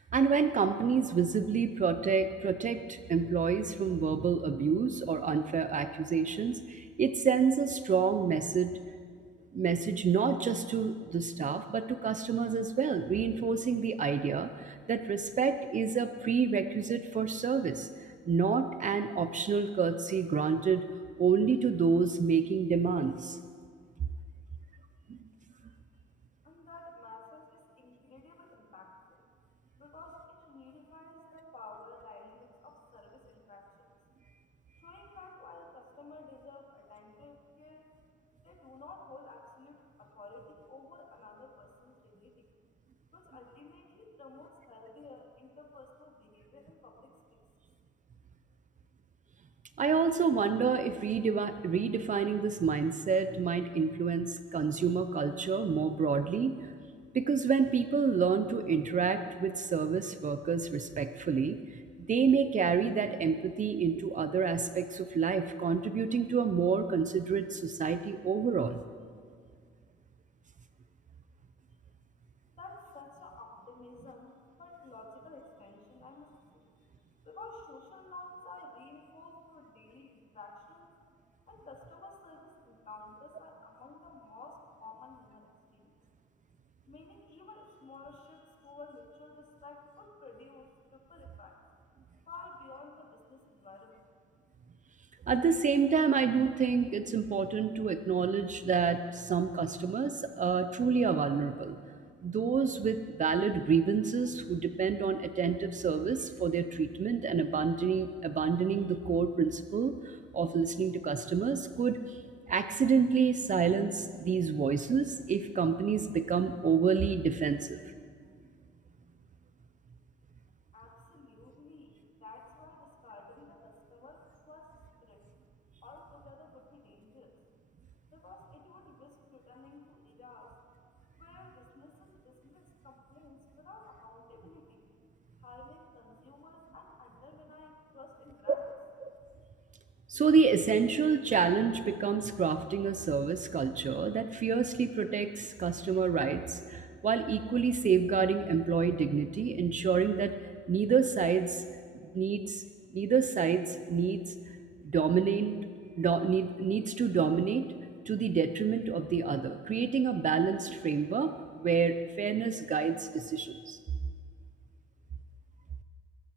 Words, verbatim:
And when companies visibly protect, protect employees from verbal abuse or unfair accusations, it sends a strong message, message not just to the staff but to customers as well, reinforcing the idea that respect is a prerequisite for service, not an optional courtesy granted only to those making demands. And that message is incredibly impactful because it redefines the power dynamics of service interactions, showing that while customers deserve attentive care, they do not hold absolute authority over another person's dignity, which ultimately promotes healthier interpersonal behavior in public spaces. I also wonder if redevi- redefining this mindset might influence consumer culture more broadly. Because when people learn to interact with service workers respectfully, they may carry that empathy into other aspects of life, contributing to a more considerate society overall. That's such a optimism but logical extension, I must say. Because social norms are reinforced through daily interactions and customer service encounters are among the most common human experience. Meaning even small shifts toward mutual respect could produce ripple effects far beyond the business environment. At the same time, I do think it's important to acknowledge that some customers uh, truly are vulnerable. Those with valid grievances who depend on attentive service for their treatment and abandoning, abandoning the core principle of listening to customers could accidentally silence these voices if companies become overly defensive. Absolutely. That's why discarding the customer first spirit altogether would be dangerous. Because it would risk returning to eras where businesses dismiss complaints without accountability, harming consumers and undermining trust in brands. So, the essential challenge becomes crafting a service culture that fiercely protects customer rights while equally safeguarding employee dignity, ensuring that neither side's needs neither side's needs dominate do, need, needs to dominate to the detriment of the other, creating a balanced framework where fairness guides decisions.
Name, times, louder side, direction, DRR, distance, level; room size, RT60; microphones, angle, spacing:
voice 1, 0.1-8.7 9.5-17.9 18.3-20.8 21.2-23.4 25.1-25.2 49.8-56.7 57.1-61.6 62.1-68.8 95.3-101.8 102.2-112.2 112.5-117.8 138.5-138.6 139.0-139.1 140.1-150.4 150.7-151.6 152.1-152.6 152.9-154.3 154.8-155.6 156.0-157.7 158.1-163.8, right 6 dB, 40° right, 11 dB, 0.6 m, -28 dB
voice 2, 26.4-29.2 29.8-33.9 34.8-37.9 38.4-42.5 43.1-47.4 72.5-80.9 81.5-85.9 86.9-91.6 92.3-94.0 120.7-125.2 125.8-127.3 128.1-130.5 131.2-134.8 135.4-138.6, left 3 dB, 35° left, -1 dB, 3.0 m, -52 dB
21.0 x 18.5 x 3.0 m, 2.1 s
cardioid pair, 90°, 20 cm